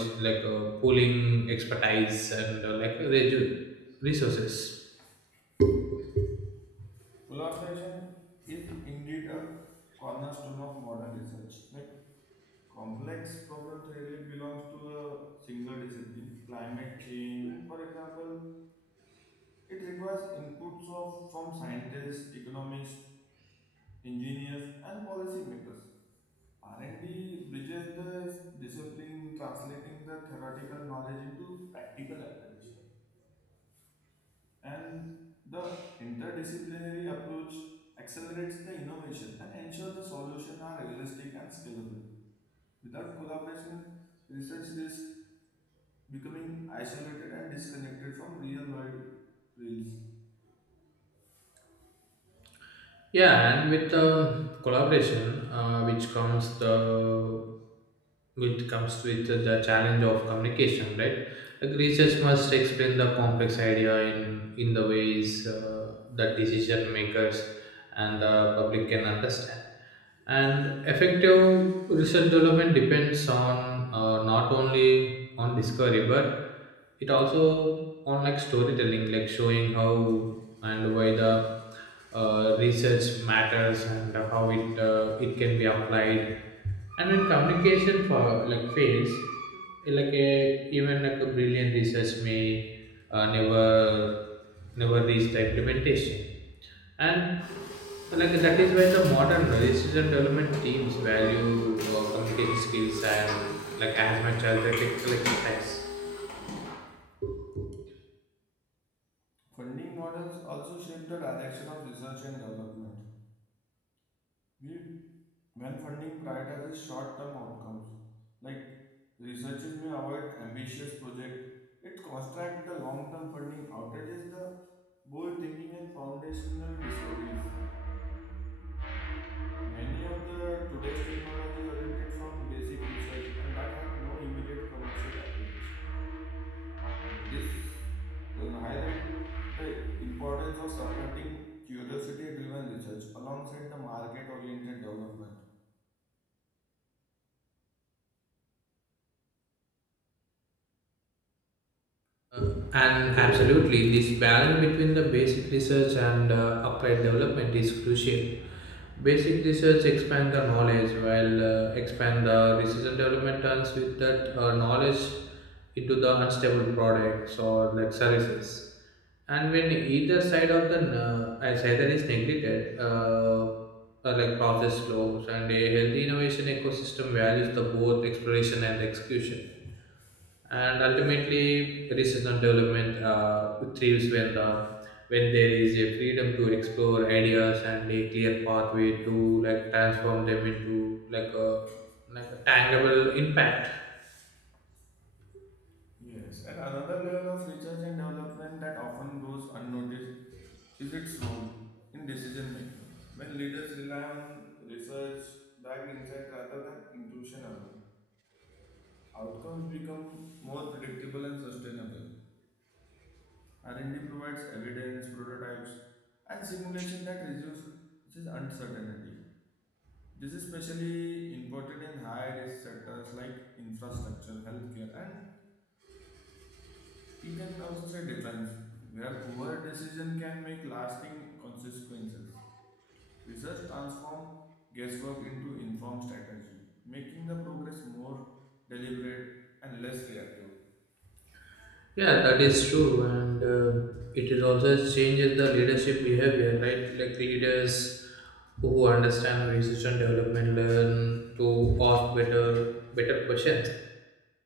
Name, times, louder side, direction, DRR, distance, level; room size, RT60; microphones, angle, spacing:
voice 1, 0.0-3.5 4.0-4.7 5.6-6.3 17.4-17.6 53.1-54.4 54.6-57.4 58.4-69.6 70.3-75.1 75.4-76.3 77.0-77.7 78.1-80.3 80.6-81.4 81.7-86.3 86.9-92.6 93.1-94.1 94.7-96.2 96.6-97.4 98.1-105.8 107.2-107.6 152.3-165.1 165.8-168.6 169.3-173.5 174.0-179.4 180.5-184.6 185.1-191.6 192.1-193.8 223.9-224.0 242.0-248.3 248.6-252.7 252.9-253.7, right 2 dB, 55° right, 3 dB, 0.5 m, -25 dB
voice 2, 5.0-5.4 7.3-12.0 12.7-18.5 19.7-23.0 24.0-25.9 26.6-32.8 34.6-35.1 35.4-42.1 42.8-45.1 46.1-49.2 49.6-50.2 97.6-97.8 109.5-113.2 114.6-115.3 115.6-118.1 118.4-118.8 119.2-124.7 125.0-127.5 129.6-135.7 137.1-137.8 138.4-139.2 139.5-145.4 179.3-179.5 180.0-180.3 191.7-191.8 192.2-192.5 194.1-194.3 196.0-200.3 200.8-207.9 209.1-212.2 213.6-215.9 216.3-219.3 220.1-225.3 227.2-232.4 233.3-234.4 234.7-238.3 238.7-240.6 241.6-241.7, equal, 10° left, -1 dB, 0.4 m, -42 dB
sound 1, 97.4-106.8, left 1 dB, 45° left, 0.8 m, -36 dB
sound 2, 126.3-141.1, right 2 dB, 80° left, 1.3 m, -38 dB
5.3 x 2.7 x 3.5 m, 1.1 s
head